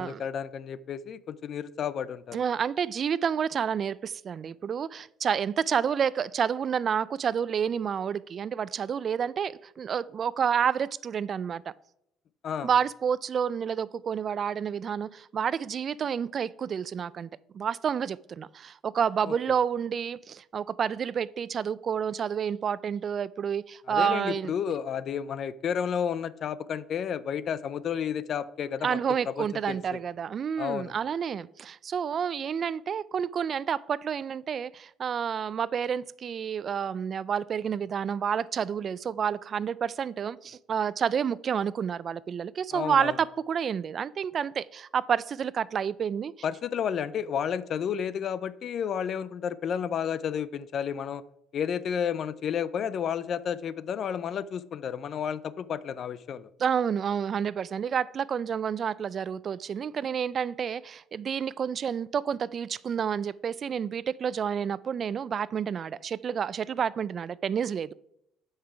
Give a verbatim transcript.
ముందుకెళ్ళడానికని జెప్పేసి కొంచెం నిరుత్సాహపడుంటారు. ఆ! అంటే జీవితం గూడా చాలా నేర్పిస్తదండి. ఇప్పుడు చ ఎంత చదువు లేక చదువున్న నాకు, చదువు లేని మా వోడికి అంటే వాడు చదువు లేదంటే ఆహ్, ఒక యావరేజ్ స్టూడెంట్ అన్నమాట. ఆ! వాడు స్పోర్ట్స్‌లో నిలదొక్కుకొని వాడు ఆడిన విధానం, వాడికి జీవితం ఇంకా ఎక్కువ తెలుసు నాకంటే. వాస్తవంగా చెప్తున్నా. ఒక ఓకే. బబుల్‌లో ఉండి, ఒక పరిధులు పెట్టి చదువుకోవడం, చదువే ఇంపార్టెంట్ ఇప్పుడు అదేలెండి. ఆహ్, ఇప్పుడు అది మన ఎక్వేరియంలో ఉన్న చేప కంటే బయట సముద్రంలో ఈదే చేపకే కదా మొత్తం అనుభవం ప్రపంచం ఎక్కువుంటదంటారు తెలిసేది. గదా! హ్మ్. అవును. అలానే. సో, ఏంటంటే కొన్ని కొన్ని అంటే అప్పట్లో ఏంటంటే ఆహ్, మా పేరెంట్స్‌కి ఆహ్, వాళ్ళు పెరిగిన విధానం, వాళ్ళకి చదువు లేదు. సో, వాళ్ళకి వంద శాతం ఆహ్, చదువే ముఖ్యం అనుకున్నారు వాళ్ళ పిల్లలకి. సో, వాళ్ళ అవునవును. తప్పు కూడా ఏం లేదు. అంటే ఇంకంతే. ఆ పరిస్థితులకి అట్లా అయిపోయింది. పరిస్థితుల వల్లే. అంటే వాళ్ళకి చదువు లేదు గాబట్టి వాళ్ళేమనుకుంటారు పిల్లల్ని బాగా చదివిపించాలి. మనం ఏదైతే మనం చేయలేకపోయామో అది వాళ్ళ చేత చేపిద్దామని వాళ్ళు మనలో చూసుకుంటారు. మనం వాళ్ళని తప్పులు పట్టలేం ఆ విషయంలో. అవును. అవును. వంద శాతం ఇక అట్లా కొంచెం కొంచెం అట్లా జరుగుతూ వచ్చింది. ఇంక నేనేంటంటే దీన్ని కొంచెం ఎంతో కొంత తీర్చుకుందాం అని జెప్పేసి నేను బీటెక్‌లో జాయిన్ అయినప్పుడు నేను బ్యాడ్మింటన్ ఆడా. షటిల్‌గా షటిల్ బ్యాడ్మింటన్ ఆడా. టెన్నిస్ లేదు.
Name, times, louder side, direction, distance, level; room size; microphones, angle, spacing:
voice 1, 0.0-2.4 12.4-12.7 19.2-19.6 23.9-29.0 29.3-30.0 30.6-30.9 42.7-43.2 46.4-51.2 51.5-56.5, left 8 dB, 55° left, 0.4 m, -31 dB
voice 2, 2.3-11.6 12.6-17.3 17.5-24.5 28.8-46.3 56.6-67.9, right 7 dB, 45° right, 0.3 m, -29 dB
8.5 x 5.6 x 4.6 m
cardioid pair, 100°, 0 cm